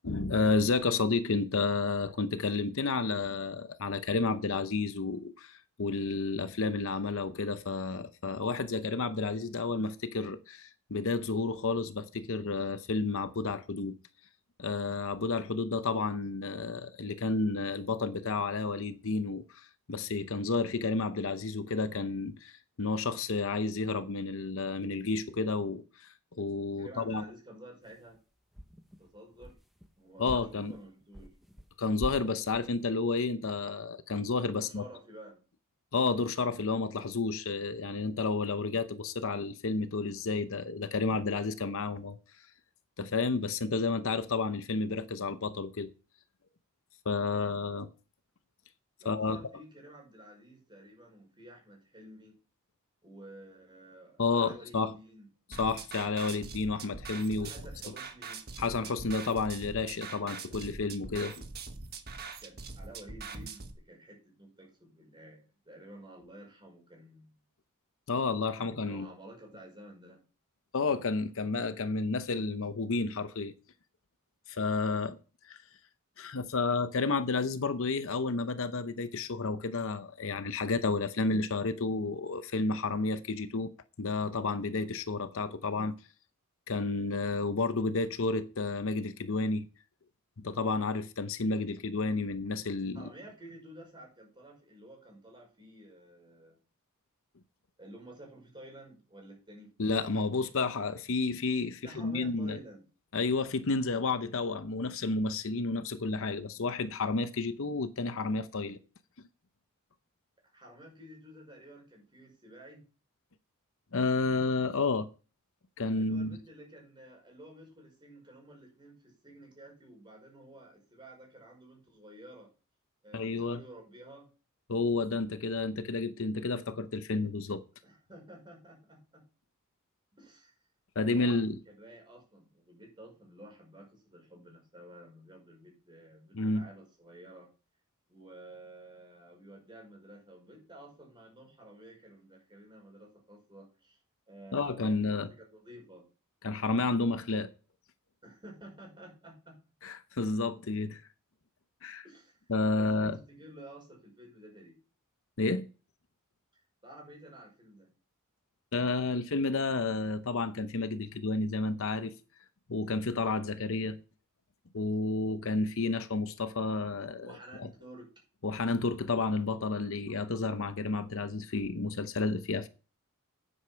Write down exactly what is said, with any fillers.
آه، ازيك يا صديقي انت؟ كنت كلمتنا على على كريم عبد العزيز و... والافلام اللي عملها وكده ف... فواحد زي كريم عبد العزيز ده اول ما افتكر بداية ظهوره خالص بفتكر آه، فيلم عبود على الحدود. آه، عبود على الحدود ده طبعا آه، اللي كان البطل بتاعه علاء ولي الدين و... بس كان ظاهر فيه كريم عبد العزيز وكده، كان ان هو شخص عايز يهرب من ال... من الجيش وكده و... كريم عبد وطبعا العزيز كان ظاهر ساعتها. بتهزر. هو اه شفته ولا كان ما شفتوش؟ كان ظاهر، بس عارف انت اللي هو ايه، انت كان ظاهر دور بس ما شرفي بقى. اه دور شرف اللي هو ما تلاحظوش. آه، يعني انت لو لو رجعت بصيت على الفيلم تقول ازاي ده ده كريم عبد العزيز كان معاهم اهو. انت فاهم، بس انت زي ما انت عارف طبعا الفيلم بيركز على البطل وكده. ف ف طب كان في كريم عبد العزيز تقريبا وفي احمد حلمي وعلاء اه ولي صح. الدين. صح، في علاء ولي الدين واحمد حلمي وحسن حسني. وحسن حسني ده طبعا اللي راشق طبعا في كل فيلم وكده. كان علاء ولي الدين ده كان حته نكته، اقسم بالله تقريبا الله يرحمه. كان اه الله يرحمه، كان من كان العمالقه بتاع الزمن ده. اه كان كان كان من الناس الموهوبين حرفيا. ف فكريم عبد العزيز برضو ايه، اول ما بدأ بقى بداية الشهرة وكده، يعني الحاجات او الافلام اللي شهرته فيلم حرامية في كي جي اتنين، ده طبعا بداية الشهرة بتاعته طبعا. كان آه، وبرضو بداية شهرة آه، ماجد الكدواني. انت طبعا عارف تمثيل ماجد الكدواني من الناس ال... حرامية في كي جي اتنين ده ساعة كان طالع في اللي هو كان طالع فيه آه، اللي هم سافروا في تايلاند ولا التاني؟ لا، ما هو بص بقى، ح- في في في ده حرامية في فيلمين. تايلاند. ايوه، في اتنين زي بعض توأم ونفس الممثلين ونفس كل حاجة، بس واحد حرامية في كي جي اتنين والتاني حرامية في تايلاند. حرامية في كي جي اتنين ده تقريبا كان فيه السباعي. اه اه اللي هو كان البنت اللي كان اللي هو بيدخل السجن، كان هما الاتنين في السجن كاتي، وبعدين هو السباعي ده كان عنده بنت صغيرة. آه، بيساعده ايوه، يربيها. هو ده. انت كده انت كده جبت انت كده افتكرت الفيلم بالظبط. فدي من هو ال... كان رايق اصلا، والبنت اصلا اللي هو حبها قصة الحب نفسها بقى لما بياخدوا البنت بنت مم. العيلة الصغيرة وبيوديها المدرسة، والبنت أصلا مع إنهم حرامية كانوا مدخلينها مدرسة خاصة. اه آه، كان البنت كانت نظيفة. كان حرامية عندهم اخلاق. بالظبط كده. تعرف ف تفتكر له إيه أصلا في الفيلم ده تاني؟ ايه. تعرف إيه تاني على الفيلم ده؟ آه الفيلم ده آه، طبعا كان فيه ماجد الكدواني زي ما انت عارف، وكان فيه طلعت زكريا، وكان فيه نشوى مصطفى، وحنان آه، ترك. وحنان ترك طبعا البطلة اللي هتظهر مع كريم عبد العزيز في مسلسلات في أف-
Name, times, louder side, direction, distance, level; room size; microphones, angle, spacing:
voice 1, 0.0-13.9 14.6-22.5 22.8-27.2 30.2-30.7 31.8-34.8 35.9-42.2 43.0-45.9 47.1-47.9 49.0-49.4 54.2-54.9 55.6-57.5 58.6-61.4 68.1-69.1 70.7-73.5 74.5-75.2 75.4-75.6 76.2-83.7 84.0-85.9 86.7-89.7 90.4-93.0 99.8-102.6 103.1-108.8 113.9-115.1 115.8-116.4 123.1-123.6 124.7-127.6 131.0-131.6 136.3-136.6 144.5-145.3 146.4-147.5 149.8-151.0 151.8-152.0 152.5-153.2 155.4-155.6 158.7-162.1 162.7-164.0 164.7-167.7 168.4-172.7, left 3 dB, 60° left, 0.8 m, -31 dB
voice 2, 26.8-28.2 28.9-29.6 30.0-31.3 34.5-35.4 49.0-52.4 53.0-55.3 57.3-58.4 62.4-67.4 68.6-70.2 92.9-96.6 97.8-99.7 101.8-102.8 110.5-112.8 116.0-122.5 123.0-124.3 127.8-129.2 130.2-130.6 131.0-137.5 138.1-144.0 144.3-146.1 148.2-149.6 152.0-152.4 152.8-154.8 156.8-157.9 167.2-168.1, right 1 dB, 20° right, 5.5 m, -51 dB
walk carpet, 27.8-28.2 28.5-29.9 30.2-31.7 32.0-32.9, equal, ahead, 1.0 m, -44 dB
sound 1, 55.5-63.7, right 4 dB, 45° right, 1.5 m, -43 dB
9.5 x 8.2 x 5.7 m
head